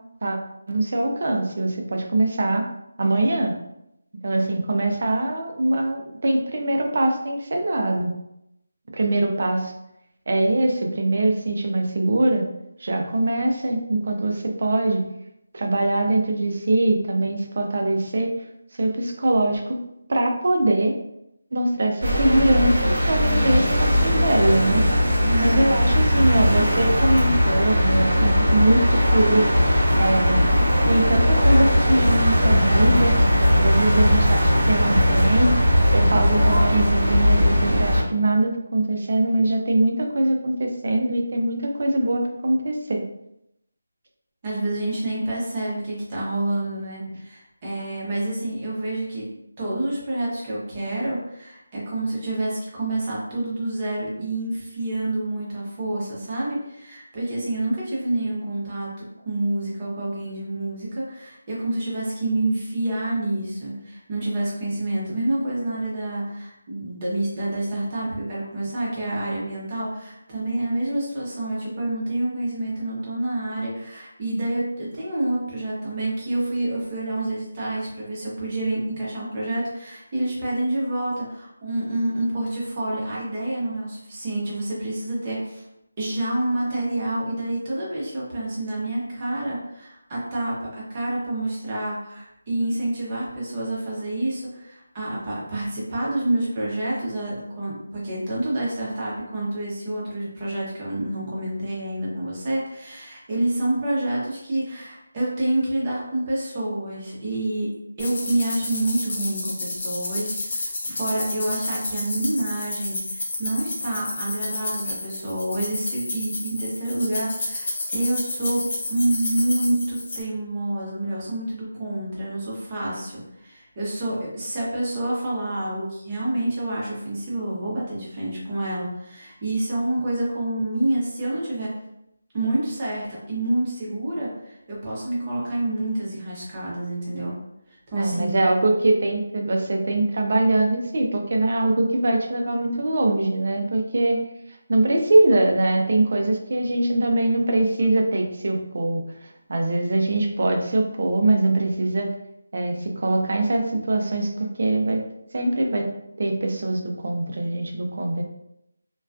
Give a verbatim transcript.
tá no seu alcance, você pode começar amanhã. Então, assim, começar uma tem o primeiro passo tem que ser dado. O primeiro passo é esse, primeiro se sentir mais segura, já começa enquanto você pode trabalhar dentro de si e também se fortalecer o seu psicológico para poder mostrar essa segurança para ninguém na sua ideia, né? Mas eu acho assim, ó, você como um todo, assim, muito estudo, é, tem tanta coisa assim na sua vida, hoje a gente acha que tem nada também, eu falo também para mim, às vezes eu acho que nada está acontecendo, mas já tem muita coisa acontecendo e tem muita coisa boa para acontecer. Às vezes a gente nem percebe o que que tá rolando, né? É, mas assim, eu vejo que todos os projetos que eu quero é como se eu tivesse que começar tudo do zero e ir enfiando muito a força, sabe? Porque assim, eu nunca tive nenhum contato com música ou com alguém de música, e é como se eu tivesse que me enfiar nisso, não tivesse conhecimento. Mesma coisa na área da, da, minha- da, da startup que eu quero começar, que é a área ambiental, também é a mesma situação, é tipo, eu não tenho conhecimento, eu não tô na área. E daí eu, eu tenho um outro projeto também que eu fui, eu fui olhar uns editais para ver se eu podia en- encaixar um projeto e eles pedem de volta um, um, um portfólio. A ideia não é o suficiente, você precisa ter já um material. E daí toda vez que eu penso em dar minha cara a tapa, a cara para mostrar e incentivar pessoas a fazer isso, a, a pa- participar dos meus projetos, a- quan- porque tanto da startup quanto esse outro de projeto que eu não comentei ainda com você, eles são projetos que eu tenho que lidar com pessoas e eu me acho muito ruim com pessoas. Fora eu achar que a minha imagem não está agradável para pessoas. E, se- e em terceiro lugar, eu sou muito teimosa, melhor, eu sou muito do contra, eu não sou fácil. Eu sou, eu- se a pessoa falar algo que realmente eu acho ofensivo, eu vou bater de frente com ela. E isso é uma coisa como minha, se eu não tiver muito certa e muito segura, eu posso me colocar em muitas enrascadas, entendeu? Então, É, mas é assim, algo que tem, você tem trabalhando em si, porque não é algo que vai te levar muito longe, né? Porque não precisa, né? Tem coisas que a gente também não precisa ter que se opor. Às vezes a gente pode se opor, mas não precisa, é, se colocar em certas situações, porque vai, sempre vai ter pessoas do contra, gente do contra.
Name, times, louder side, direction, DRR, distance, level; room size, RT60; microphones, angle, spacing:
voice 1, 0.7-2.7 3.0-3.6 4.2-8.1 8.9-9.7 10.3-12.4 12.8-15.0 15.5-18.3 18.8-19.8 20.1-20.9 21.5-24.9 25.4-30.4 30.9-33.3 33.6-35.5 35.9-43.0 138.0-144.2 144.7-152.1 152.5-155.0 155.3-155.9 156.2-158.2, right 2 dB, 50° right, 2 dB, 0.4 m, -22 dB
sound 1, 22.0-38.0, equal, 65° right, 0.9 m, -19 dB
voice 2, 25.2-25.7 44.4-49.3 49.6-85.6 86.0-107.7 108.0-131.7 132.3-137.3 137.9-138.3, right 1 dB, 20° right, -6 dB, 0.7 m, -28 dB
sound 2, 108.0-120.2, left 2 dB, 35° left, 0.5 m, -31 dB
2.3 x 2.2 x 2.4 m, 0.82 s
figure-of-eight pair, 170°, 0 cm